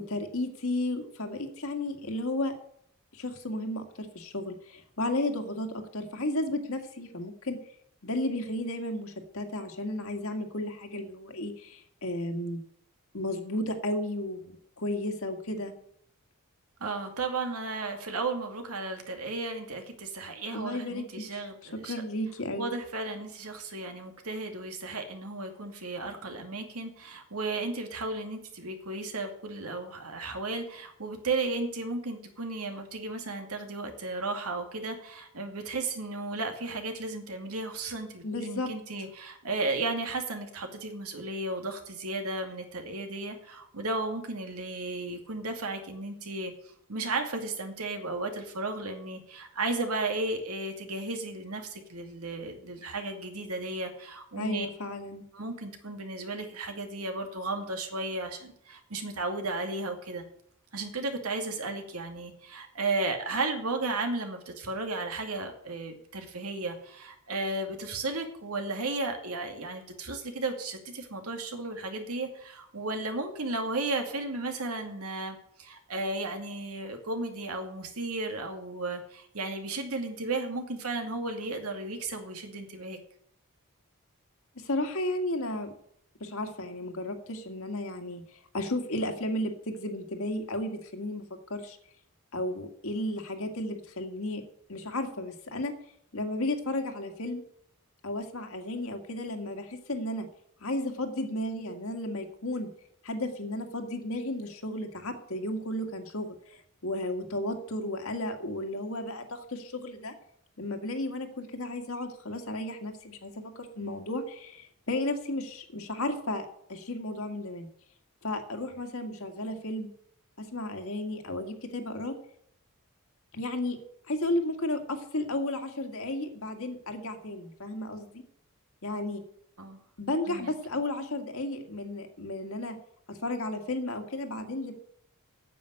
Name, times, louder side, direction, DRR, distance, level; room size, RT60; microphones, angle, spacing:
voice 1, 0.0-2.6 3.1-7.6 8.0-12.6 13.1-15.7 20.5-21.4 21.7-22.7 38.2-38.7 54.4-55.2 84.6-85.7 86.2-88.2 88.5-91.8 92.3-94.4 94.7-95.7 96.1-97.4 98.0-100.3 100.6-102.7 103.0-110.1 110.6-117.7 118.2-119.9 120.4-122.1 123.3-123.8 124.1-128.2 128.8-129.2 130.0-132.8 133.1-134.7, left 1 dB, 65° left, 5 dB, 1.9 m, -33 dB
voice 2, 16.8-21.9 22.6-46.5 46.9-54.7 55.3-60.2 60.7-83.0 129.6-129.8 130.3-130.5, right 2 dB, 80° right, 4 dB, 2.3 m, -34 dB
9.3 x 7.8 x 8.9 m, 0.69 s
head